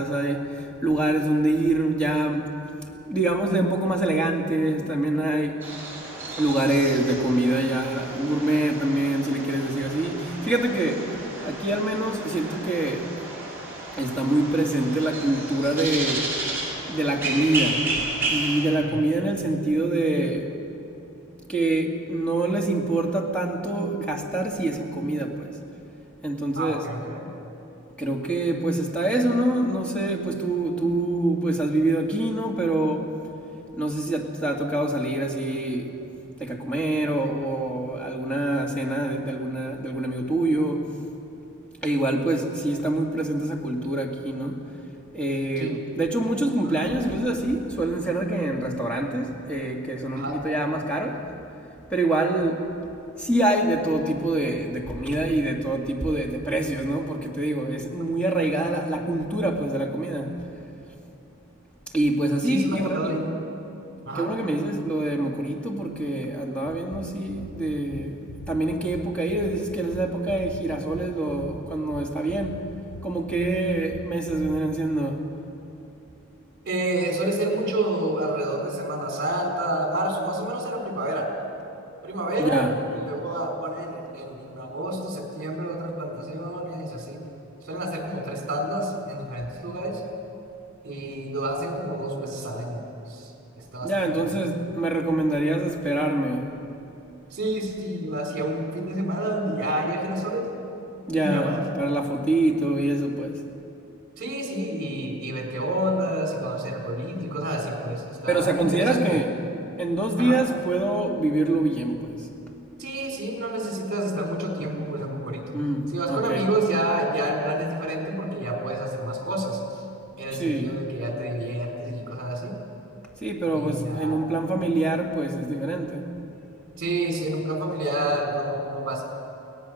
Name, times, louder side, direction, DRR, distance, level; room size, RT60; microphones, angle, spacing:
voice 1, 0.0-2.6 3.1-5.6 6.4-11.1 11.4-13.1 14.0-16.3 16.9-17.9 18.3-20.6 21.5-25.5 26.2-26.9 28.0-33.1 33.7-35.9 36.4-40.9 41.8-44.6 45.1-51.2 51.9-52.6 53.2-60.4 61.9-63.1 64.1-68.2 68.5-72.6 73.0-75.3 82.4-82.7 93.8-96.5 101.1-103.4 108.3-109.3 109.8-112.3 115.5-116.4 120.4-120.8 123.2-126.1, right 2 dB, 5° left, 0 dB, 2.2 m, -25 dB
sound 1, 5.6-18.6, right 2 dB, 10° right, 6.4 m, -32 dB
voice 2, 26.5-27.3 45.6-45.8 46.6-46.9 50.1-50.4 62.4-63.3 64.1-64.3 76.6-81.3 82.0-87.2 87.6-90.0 90.8-93.3 93.7-94.5 97.3-100.5 101.1-101.6 104.2-109.2 110.2-110.4 112.8-115.6 115.9-119.8 120.2-122.5 123.5-124.2 126.8-129.0, right 1 dB, 50° right, 1 dB, 4.3 m, -29 dB
sound 2, 66.7-74.6, left 1 dB, 55° left, 0.8 m, -41 dB
23.5 x 18.0 x 6.5 m, 2.8 s
head